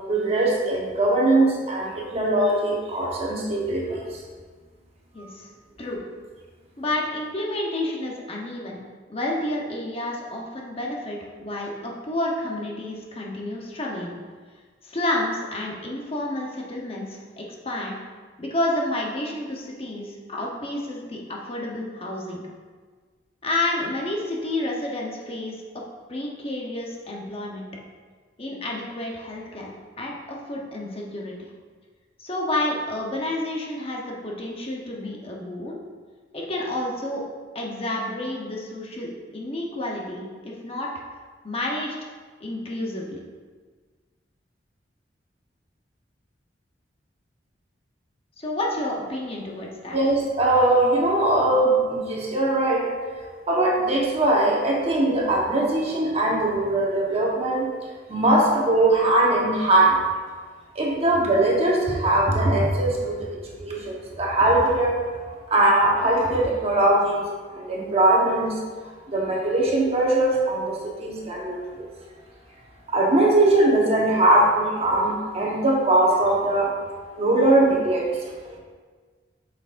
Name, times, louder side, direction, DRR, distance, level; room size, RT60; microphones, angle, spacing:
voice 1, 0.1-4.2 5.2-5.3 49.9-52.9 53.5-57.7 58.1-60.0 60.7-63.3 63.6-65.0 65.5-67.2 67.5-68.6 69.1-71.9 72.9-76.7 77.2-78.1 78.5-78.6, right 2 dB, 35° right, -3 dB, 1.2 m, -21 dB
voice 2, 5.1-5.5 5.8-6.0 6.8-8.8 9.1-14.2 14.8-18.0 18.4-22.4 23.4-25.6 26.1-27.7 28.4-31.5 32.2-35.8 36.3-37.2 37.5-40.9 41.4-41.9 42.4-43.3 48.4-50.0, left 1 dB, 35° left, -2 dB, 0.9 m, -30 dB
8.1 x 5.9 x 2.6 m, 1.5 s
head